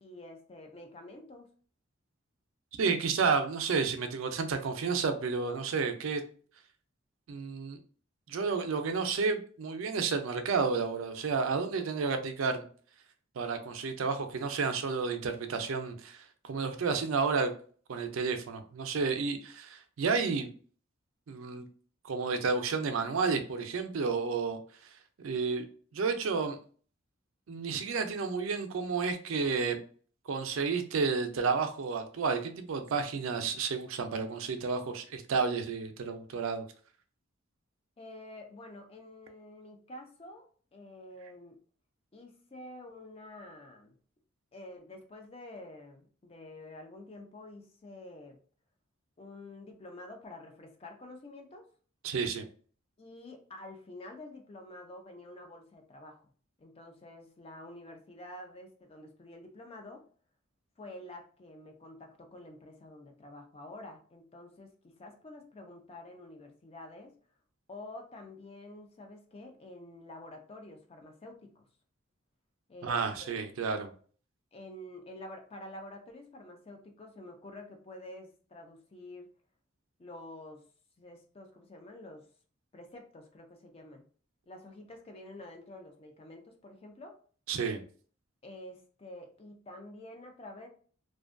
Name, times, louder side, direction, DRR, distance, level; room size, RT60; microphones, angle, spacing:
voice 1, 0.0-1.5 38.0-41.6 42.1-43.9 44.5-48.4 49.2-51.7 53.0-56.3 56.6-60.0 60.8-67.1 67.7-71.6 72.7-73.5 74.5-79.3 80.0-80.6 81.0-82.3 82.7-84.0 84.5-87.2 88.4-90.7, left 1 dB, 30° left, 4 dB, 0.4 m, -48 dB
voice 2, 2.8-6.2 7.3-7.8 8.3-12.6 13.4-17.5 17.9-20.5 21.3-21.6 22.0-24.6 25.2-25.6 25.9-26.6 27.5-29.8 30.3-36.7 52.0-52.4 72.8-73.9 87.5-87.8, right 5 dB, 80° right, 7 dB, 0.4 m, -31 dB
2.5 x 2.2 x 2.5 m, 0.44 s
head